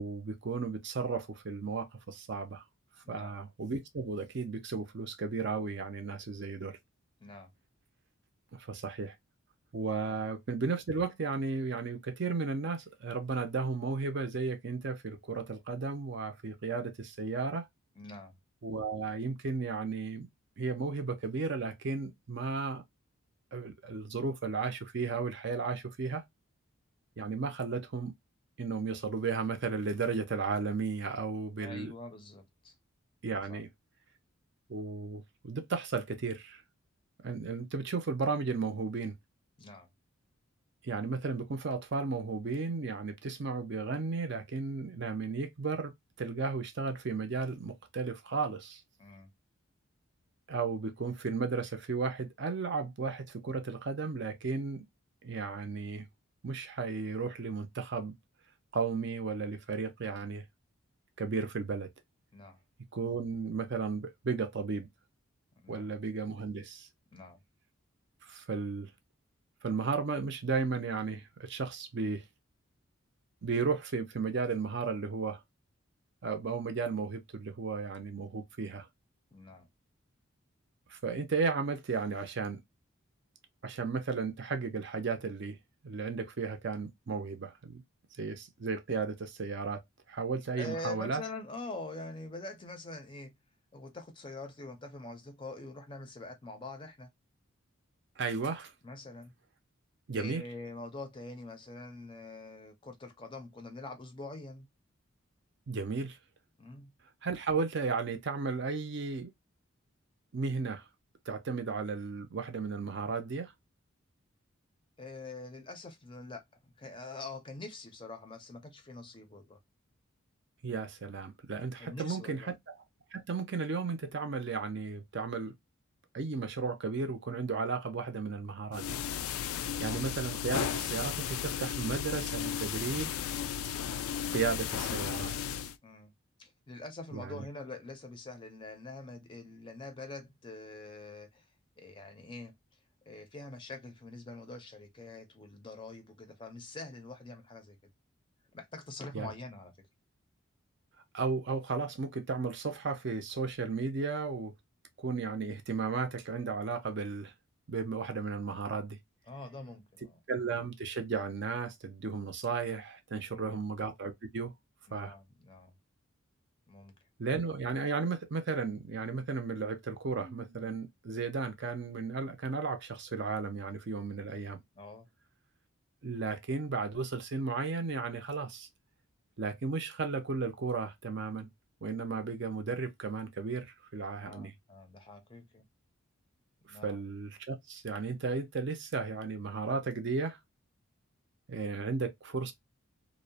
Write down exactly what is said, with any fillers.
وبيكونوا بيتصرّفوا في المواقف الصعبة، ف نعم، وبيكسبوا أكيد بيكسبوا فلوس كبيرة أوي يعني الناس اللي زي دول، نعم، فصحيح. وبنفس الوقت يعني يعني كثير من الناس ربنا ادّاهم موهبة زيك أنت في كرة القدم وفي قيادة السيارة، نعم، ويمكن يعني هي موهبة كبيرة لكن ما ال الظروف اللي عاشوا فيها أو الحياة اللي عاشوا فيها يعني ما خلّتهم إنهم يصلوا بيها مثلًا لدرجة العالمية أو بال أيوه بالضبط، صح، يعني و ودي بتحصل كتير. أن أنت بتشوف البرامج الموهوبين، نعم، يعني مثلًا بيكون في أطفال موهوبين يعني بتسمعه بيغني لكن لمن يكبر تلقاه يشتغل في مجال مختلف خالص، إمم، أو بيكون في المدرسة في واحد ألعب واحد في كرة القدم لكن يعني مش حيروح لمنتخب قومي ولا لفريق يعني كبير في البلد، نعم، يكون مثلًا ب بقى طبيب نعم، والّا بقى مهندس، نعم، فال فالمهارة ما مش دايمًا يعني الشخص بي بيروح في في مجال المهارة اللي هو أو أو مجال موهبته اللي هو يعني موهوب فيها، نعم، فأنت إيه عملت يعني عشان عشان مثلًا تحقق الحاجات اللي اللي عندك فيها كان موهبة، زي الس زي قيادة السيارات، حاولت أي آآ محاولات؟ مثلًا آه، يعني بدأت مثلًا إيه، كنت آخُد سيارتي وأتفق مع أصدقائي ونروح نعمل سباقات مع بعض إحنا أيوه، مثلًا. جميل، آآ موضوع تاني مثلًا آه، كرة القدم كنا بنلعب أسبوعيًا. جميل. إمم. هل حاولت يعني تعمل أي مهنة تعتمد على ال واحدة من المهارات ديّة؟ آآ للأسف لأ، ك آه، كان نِفْسي بصراحة بس ما كانش في نصيب والله، يا سلام! لأ أنت كان حتى نِفْسي ممكن والله. حتى حتى ممكن اليوم أنت تعمل يعني تعمل أي مشروع كبير ويكون عنده علاقة بواحدة من المهارات دي، يعني مثلًا قيادة السيارات أنت تفتح مدرسة لتدريب قيادة السيارات، إمم. للأسف الموضوع يعني هنا ل ليس بسهل لأنها مد لأنها بلد آآ يعني إيه، آآ فيها مشاكل في بالنسبة لموضوع الشركات والضرايب وكده، فمش سهل الواحد يعمل حاجة زي كده، محتاج تصاريح يا معيّنة على فكرة. أو أو خلاص ممكن تعمل صفحة في السوشيال ميديا وتكون يعني اهتماماتك عندها علاقة بال بواحدة من المهارات دي، آه، ده ممكن آه. تتكلم، تشجع الناس، تديهم نصايح، تنشر لهم ممكن. مقاطع فيديو، ف نعم، نعم، ممكن. لأنه يعني يعني مث مثلًا يعني مثلًا من لعيبة الكورة مثلًا زيدان كان من أل كان ألعب شخص في العالم يعني في يوم من الأيام، آه، لكن بعد وصل سن معين يعني خلاص، لكن مش خلّى كل الكورة تمامًا، وإنما بقى مدرب كمان كبير في الع نعم، يعني نعم، ده حقيقي. نعم، فالشخص يعني أنت أنت لسه يعني مهاراتك ديّة آآ عندك فرصة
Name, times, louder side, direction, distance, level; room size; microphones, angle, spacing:
voice 1, 0.0-2.6 3.1-6.8 8.5-9.1 9.7-17.7 18.6-20.3 20.6-22.8 23.5-26.2 27.2-28.1 28.6-31.9 33.2-33.7 34.7-36.6 37.2-39.1 40.8-45.9 46.2-48.8 50.5-54.9 55.2-56.1 56.4-58.1 58.7-60.4 61.2-61.9 62.9-64.9 65.7-66.9 68.2-68.9 69.6-72.2 73.4-75.4 76.2-78.9 80.9-82.6 83.6-85.6 85.8-87.8 88.2-89.8 90.1-91.2 98.2-98.7 100.1-100.4 105.7-106.2 107.2-109.3 110.3-110.8 111.3-113.5 120.6-122.8 123.1-125.6 126.1-128.9 129.8-133.1 134.3-135.3 137.1-137.5 149.1-149.3 151.1-154.5 155.0-157.3 157.7-159.0 160.3-164.5 164.9-165.1 167.2-174.6 176.0-178.7 179.4-181.5 181.8-184.5 186.7-190.4 191.5-192.5, right 4 dB, 55° right, 0.5 m, -34 dB
voice 2, 3.0-3.4 7.2-7.5 10.1-10.2 18.0-18.3 31.6-32.7 33.5-33.6 39.6-39.9 49.0-49.3 62.3-62.6 65.6-65.9 67.1-67.4 79.3-79.7 90.6-93.3 93.7-97.1 98.8-99.3 100.1-104.7 106.6-106.9 115.0-116.4 116.8-119.6 121.8-122.5 135.8-136.1 136.4-141.4 141.8-142.5 143.1-147.8 148.5-149.7 159.3-160.2 163.1-163.6 164.9-165.7 166.7-166.9 174.8-175.1 184.1-185.6 186.7-187.0, left 2 dB, 25° left, 0.5 m, -45 dB
sound 1, 128.7-135.7, left 8 dB, 85° left, 0.3 m, -35 dB
2.6 x 2.0 x 2.7 m
head